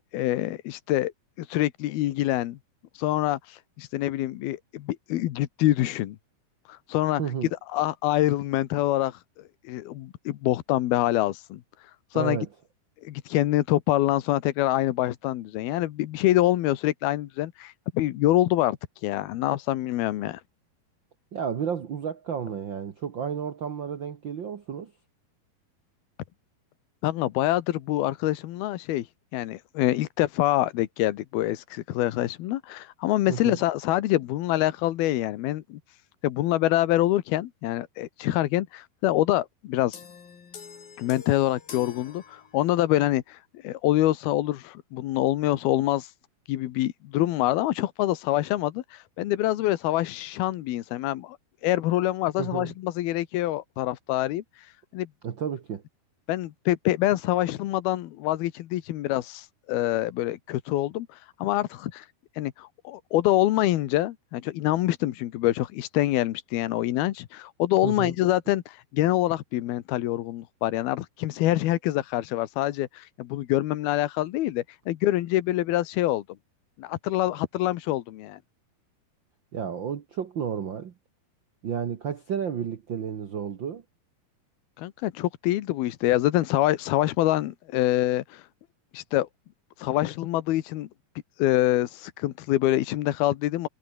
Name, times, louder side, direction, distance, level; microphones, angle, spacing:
voice 1, 0.1-1.1 1.4-2.6 3.0-6.2 6.7-7.2 7.7-9.2 9.7-11.6 12.1-12.4 13.0-18.8 19.0-20.4 27.0-29.1 29.3-35.8 36.2-40.0 41.0-43.4 43.6-46.1 46.5-51.4 51.6-54.4 54.9-55.1 56.3-62.1 62.4-76.2 76.8-78.4 84.8-88.4 88.9-89.3 89.8-90.9 91.4-93.7, left 15 dB, 85° left, 3.1 m, -25 dB
voice 2, 7.2-7.5 12.1-12.5 21.3-24.9 33.3-33.6 52.4-52.7 55.2-55.8 67.8-68.1 79.5-80.9 81.6-83.8, right 7 dB, 75° right, 1.0 m, -31 dB
sound 1, 39.9-42.9, left 7 dB, 70° left, 5.7 m, -45 dB
omnidirectional pair, 4.4 m